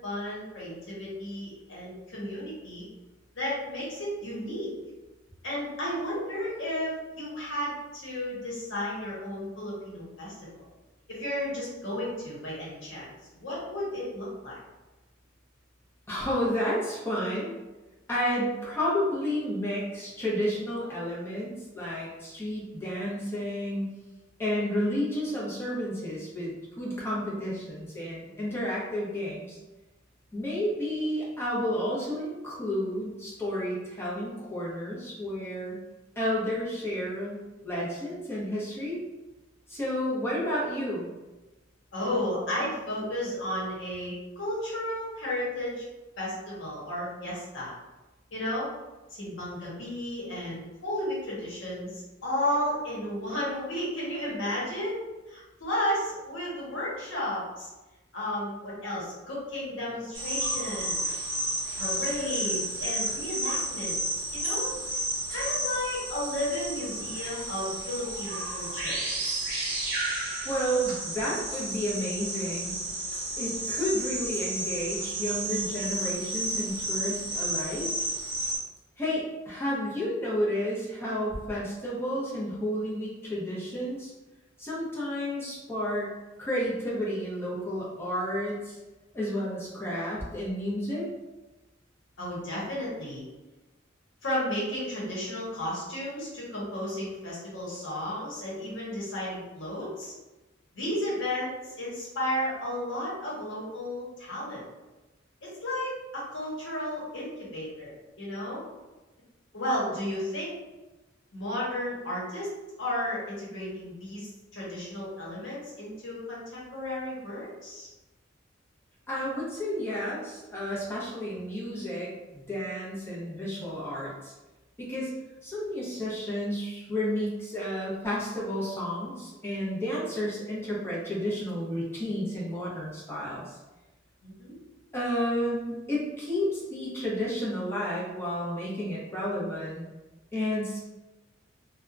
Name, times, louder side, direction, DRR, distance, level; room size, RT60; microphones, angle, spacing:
voice 1, 0.0-2.9 3.3-4.7 5.4-10.7 11.1-13.1 13.3-14.6 41.9-45.8 46.2-47.7 48.3-48.7 49.1-55.0 55.3-57.7 58.1-61.2 61.8-64.0 64.3-64.7 65.3-69.0 92.2-93.2 94.2-100.1 100.7-101.5 101.8-104.6 105.4-107.9 108.2-108.6 109.5-110.5 111.3-117.9 134.2-134.6, left 1 dB, 70° left, -6 dB, 1.0 m, -33 dB
voice 2, 16.1-17.5 18.1-23.9 24.4-29.6 30.3-35.8 36.2-37.4 37.6-39.0 39.7-41.1 70.4-72.8 73.4-77.9 79.0-84.1 84.6-86.1 86.4-88.8 89.1-91.1 119.1-124.3 124.8-125.1 125.4-133.6 134.9-139.8 140.3-140.9, equal, 15° left, -6 dB, 0.7 m, -31 dB
sound 1, 60.1-78.6, right 1 dB, 50° right, 0.8 m, -32 dB
2.8 x 2.2 x 2.4 m, 1.1 s
head